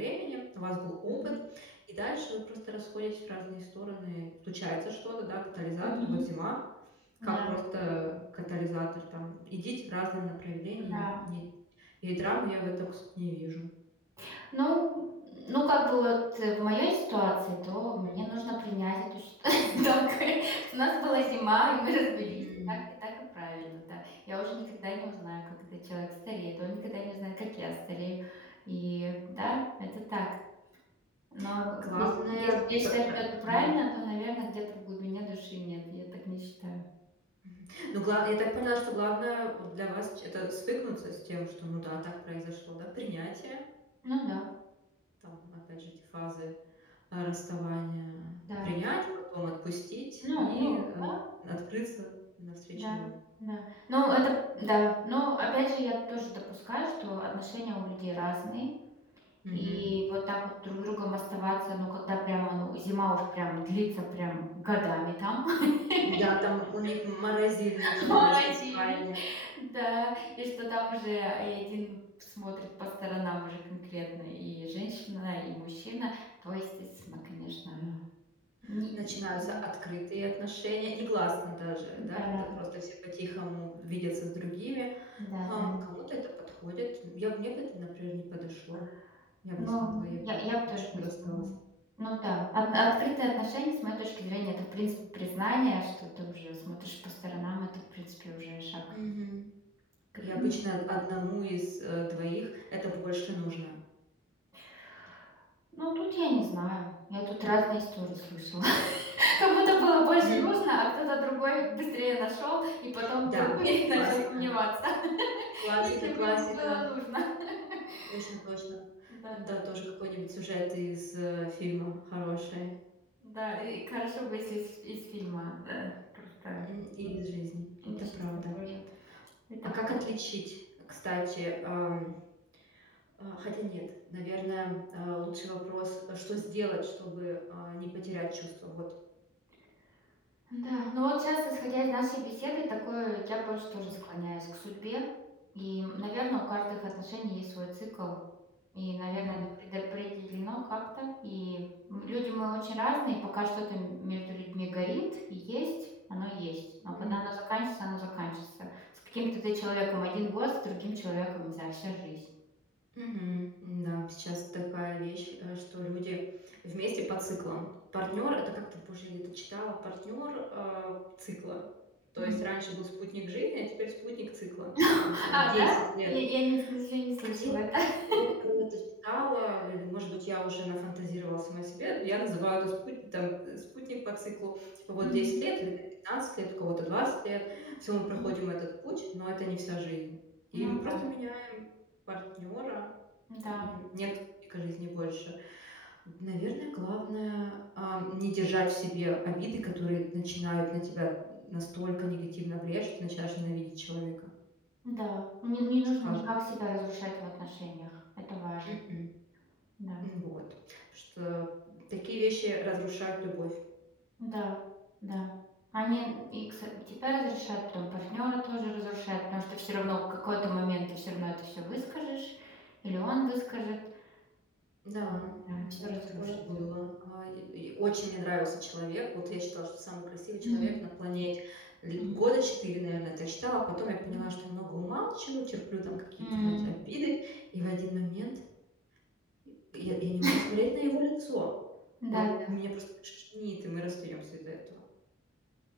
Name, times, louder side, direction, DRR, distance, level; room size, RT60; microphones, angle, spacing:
voice 1, 0.0-6.6 7.2-11.4 11.8-13.7 18.0-18.2 22.2-22.8 31.4-31.6 31.8-32.6 33.1-33.2 33.5-33.7 37.4-43.6 45.2-46.5 46.8-49.0 49.3-51.1 51.4-53.2 59.4-60.0 66.0-68.3 68.7-69.2 78.6-86.2 86.5-88.9 89.4-90.5 90.9-91.5 98.9-99.5 100.2-103.7 107.4-107.6 110.2-110.5 113.0-113.6 113.9-114.5 115.6-116.9 118.1-122.7 126.6-128.6 129.0-129.2 129.6-130.6 130.9-132.1 132.7-138.9 143.9-144.0 149.1-149.5 156.9-157.3 163.0-171.7 172.1-174.8 175.1-175.7 175.9-176.1 176.6-176.7 177.4-177.5 178.1-185.7 186.0-190.1 190.5-191.6 192.1-192.9 193.5-194.1 194.5-201.1 201.4-204.3 206.0-206.2 208.7-209.1 210.0-210.4 210.7-211.5 211.7-213.6 219.8-219.9 224.8-225.9 226.2-230.7 231.0-238.4 239.7-241.5 242.1-242.2 242.5-242.8 243.1-244.8, equal, 70° right, -2 dB, 3.5 m, -36 dB
voice 2, 5.8-6.2 7.2-7.5 10.8-11.2 14.2-15.0 15.3-25.4 25.7-30.2 31.3-32.1 32.3-36.8 44.0-44.5 48.5-48.7 50.2-51.2 52.7-53.1 53.4-58.7 59.5-66.2 67.8-72.0 72.4-78.0 78.7-78.9 79.4-79.6 82.0-82.6 85.2-85.8 89.6-91.6 92.0-98.8 100.2-100.5 104.5-105.3 105.8-118.3 119.1-119.6 123.2-125.9 126.4-126.7 127.0-127.2 127.8-128.1 128.5-128.8 129.8-129.9 140.5-145.0 145.5-148.1 148.7-151.6 151.9-155.7 156.1-158.3 158.6-158.9 159.1-162.2 172.2-172.4 174.7-175.7 176.0-178.2 185.0-185.3 188.2-188.3 190.5-191.0 193.3-193.7 204.8-207.9 208.3-208.8 209.8-210.1 214.2-214.6 215.0-215.3 215.7-223.8 225.0-226.2 230.4-230.7 232.0-232.2 234.1-234.2 236.2-236.7 240.2-240.4 242.0-242.5, equal, 15° right, -4 dB, 5.0 m, -32 dB
20.5 x 9.6 x 2.3 m, 0.90 s
head